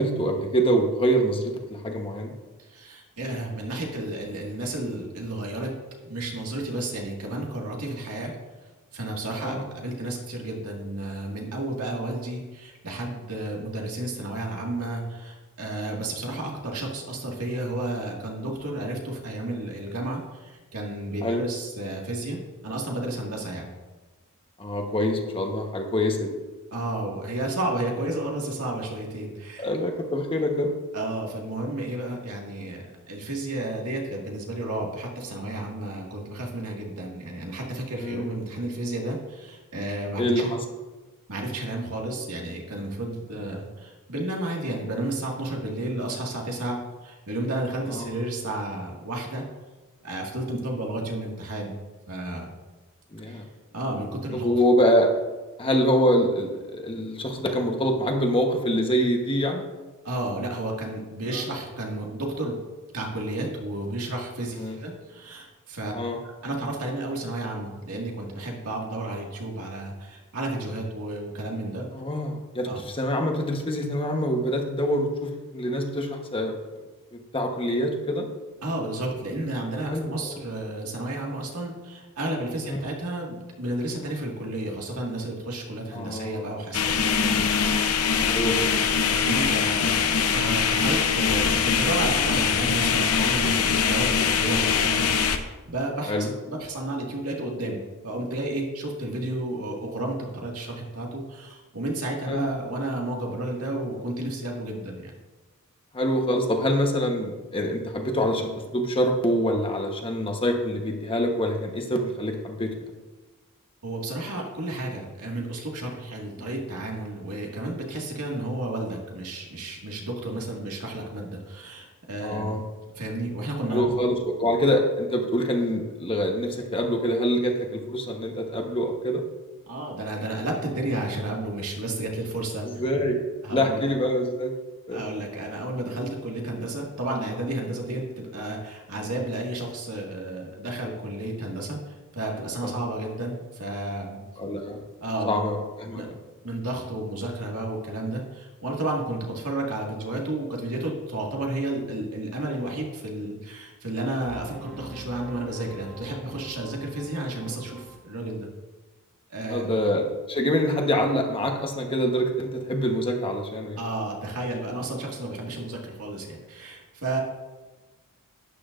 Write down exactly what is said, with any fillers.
قابلته قبل كده وغيّر نظرتك لحاجة معيّنة؟ ياه! من ناحية ال ال الناس ال اللي غيّرت مش نظرتي بس، يعني كمان قراراتي في الحياة، فأنا بصراحة قابلت ناس كتير جدًا، من أول بقى والدي لحد مدرسين الثانوية العامة، آآ، بس بصراحة أكتر شخص أثّر فيّا هو كان دكتور عرفته في أيام ال الجامعة، كان حلو. بيدرس فيزيا، أنا أصلًا بادرس هندسة يعني. آه كويس ما شاء الله، حاجة كويسة دي. آه، هي صعبة، هي كويسة آه، بس صعبة شويتين. آه، لأ كتّر خيرك آه. آه، فالمهم إيه بقى، يعني الفيزيا ديّة كانت بالنسبة لي رعب، حتى في ثانوية عامة كنت باخاف منها جدًا، يعني أنا حتى فاكر في يوم إمم. امتحان الفيزيا ده آآ ما إيه اللي عرفتش حصل؟ ما عرفتش أنام خالص، يعني كان المفروض بننام عادي يعني، بانام الساعة اتناشر بالليل أصحى الساعة تسعة اليوم ده أنا دخلت السرير آه. الساعة واحدة آآ فضلت مطبّق لغاية يوم الامتحان، ف ياه! آه، من كتر طب الخوف. وبقى هل هو ال ال الشخص ده كان مرتبط معاك بالمواقف اللي زي دي يعني؟ آه، لأ هو كان آه. بيشرح كان دكتور بتاع كليات وبيشرح فيزيا إمم. وكده، آه. فأنا اتعرّفت عليه من أول ثانوية عامة، لإني كنت باحب أقعد أدوّر على اليوتيوب على على فيديوهات و وكلام من ده. آه، يعني أنت كنت في آه. ثانوية عامة بتدرس فيزيا ثانوية عامة وبدأت تدوّر وتشوف لناس بتشرح س بتاع كليات وكده؟ آه بالضبط، لإن عندنا في حلو. مصر ثانوية عامة أصلًا أغلب الفيزيا بتاعتها بت بندرسها تاني في الكلية، خاصةً الناس اللي بتخش كليات هندسية بقى آه. وحاسبات والكلام ده. أيوه. ف فأنا دخلت كنت بادوّر على حاجة معيّنة مثلًا حاجة للمستويات الطبية والكلام ده، ب بابحث حلو. بابحث عنها على اليوتيوب لقيته قدّامي، فقُمت جاي إيه، شُفت الفيديو وأغرمت بطريقة الشرح بتاعته، ومن ساعتها حلو. بقى وأنا معجب بالراجل ده وكنت نفسي أقابله جدًا يعني. حلو خالص، طب هل مثلًا أ أنت حبيته علشان أسلوب شرحه والّا علشان النصايح اللي بيدّيها لك والّا كان إيه السبب اللي خلّاك حبيته ده؟ هو بصراحة كل حاجة، آآ من أسلوب شرح لطريقة تعامل، وكمان بتحس كده إن هو والدك مش مش مش دكتور مثلًا بيشرح لك مادة، آآ آه. فاهمني؟ وإحنا حلو كنا خالص، وعلى كده أنت بتقول كان لغ نِفْسك تقابله كده، هل جات لك الفرصة إن أنت تقابله أو كده؟ آه، ده أنا ده أنا قلبت الدنيا عشان أقابله مش بس جات لي الفرصة، إزاي؟ لأ هاقول احكِ لي بقى إزاي؟ هاقول لك، أنا أول ما دخلت كلية هندسة طبعًا إعدادي هندسة ديّة بتبقى عذاب لأي شخص دخل كلية هندسة، فبتبقى سنة صعبة جدًا، ف والّا آه، صعبة م فاهمك آه. من ضغط ومذاكرة بقى والكلام ده، وأنا طبعًا كنت باتفرّج على فيديوهاته وكانت فيديوهاته تعتبر هي ال ال الأمل الوحيد في ال في اللي أنا أفُك الضغط شوية عني وأنا باذاكر، يعني كنت باحب أخش أذاكر فيزيا عشان بس أشوف الراجل ده. آه، آآ ده شيء جميل إن حد يعلّق معاك أصلًا كده لدرجة إن أنت تحب المذاكرة علشانه يعني. آه، تخيّل بقى أنا أصلًا شخص ما باحبش المذاكرة خالص يعني، ف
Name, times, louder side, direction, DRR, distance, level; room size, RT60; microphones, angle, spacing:
voice 1, 0.0-2.3 9.4-9.6 21.2-21.4 24.6-26.3 29.6-30.7 37.9-38.3 40.2-40.6 47.9-48.1 53.1-53.4 54.3-55.1 55.6-59.6 61.3-61.5 64.6-64.8 65.9-66.2 71.9-76.5 77.1-78.3 79.9-80.4 82.7-82.8 85.9-86.4 88.2-88.8 96.1-96.3 102.3-102.5 105.9-112.7 122.2-122.6 123.7-129.2 132.6-133.2 133.5-134.6 134.9-135.0 137.9-138.0 142.6-142.9 144.4-144.8 145.3-146.0 159.4-163.8, equal, 25° left, 2 dB, 1.1 m, -25 dB
voice 2, 2.6-5.7 6.0-8.3 8.9-23.7 26.7-29.7 30.9-40.5 41.3-49.4 50.0-51.8 52.1-52.5 53.3-53.4 53.7-54.6 60.0-62.6 62.9-65.9 66.4-71.9 72.7-72.8 78.6-87.4 89.0-105.1 113.8-122.6 123.0-123.9 129.7-132.7 133.4-133.8 134.9-144.2 145.0-145.4 145.9-146.1 146.4-158.5 159.3-159.8 163.8-167.2, right 1 dB, 90° right, -1 dB, 2.0 m, -32 dB
sound 1, 86.7-95.4, left 6 dB, 80° left, 0.8 m, -23 dB
sound 2, 154.3-158.2, right 1 dB, ahead, 1.5 m, -45 dB
12.0 x 9.4 x 2.6 m, 1.2 s
head